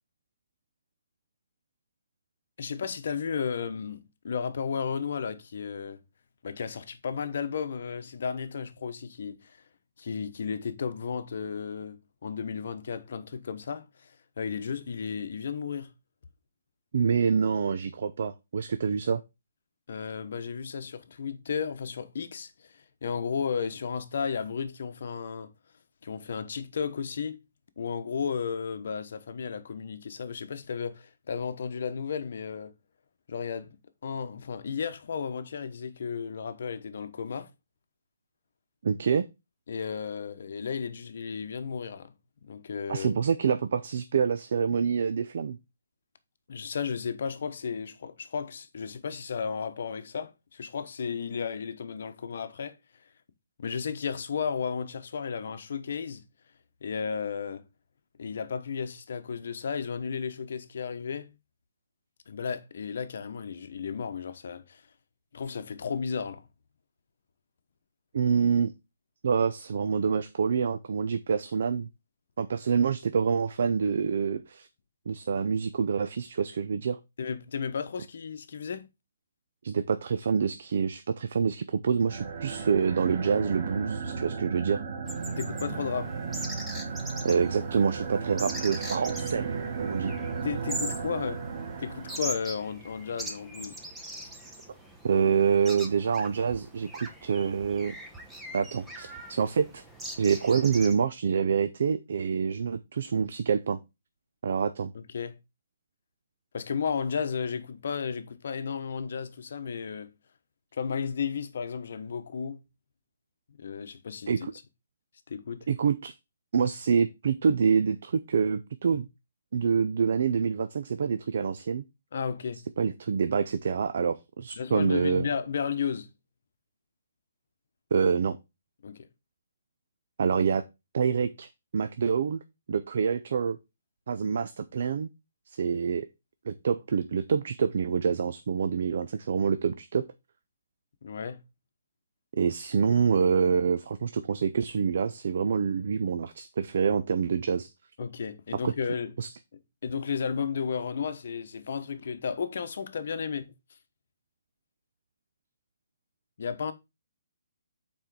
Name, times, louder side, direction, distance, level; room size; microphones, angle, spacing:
voice 1, 2.6-6.0 6.4-9.6 10.0-15.9 19.9-22.7 23.0-25.5 26.0-27.4 27.8-32.7 33.3-37.5 39.7-42.1 42.4-43.2 46.5-52.8 53.6-56.2 56.8-57.6 58.2-61.3 62.3-64.8 65.3-66.4 77.2-78.9 85.2-86.1 90.1-91.4 91.8-93.8 104.9-105.3 106.5-110.1 110.7-112.6 113.6-114.5 115.3-115.6 122.1-122.6 124.6-126.1 128.8-129.1 141.0-141.4 148.0-149.1 149.8-153.5 156.4-156.7, left 6 dB, 65° left, 0.9 m, -33 dB
voice 2, 16.9-19.2 38.8-39.2 42.9-45.6 68.1-68.7 69.2-71.9 72.4-74.7 75.1-77.0 79.6-84.8 87.2-89.5 89.8-90.1 95.0-97.9 98.5-99.8 100.2-103.8 104.4-104.9 114.3-114.5 115.7-116.1 116.5-119.1 119.5-121.8 122.8-125.3 127.9-128.4 130.2-130.6 130.9-132.4 132.7-133.6 134.1-135.1 135.5-136.1 136.5-140.0 142.4-147.7 148.6-148.7 149.2-149.3, right 6 dB, 65° right, 0.5 m, -26 dB
sound 1, 82.0-92.5, right 5 dB, 45° right, 1.2 m, -35 dB
sound 2, 85.1-100.9, right 1 dB, 5° right, 1.0 m, -41 dB
5.6 x 4.4 x 4.7 m
hypercardioid pair, 155°, 0 cm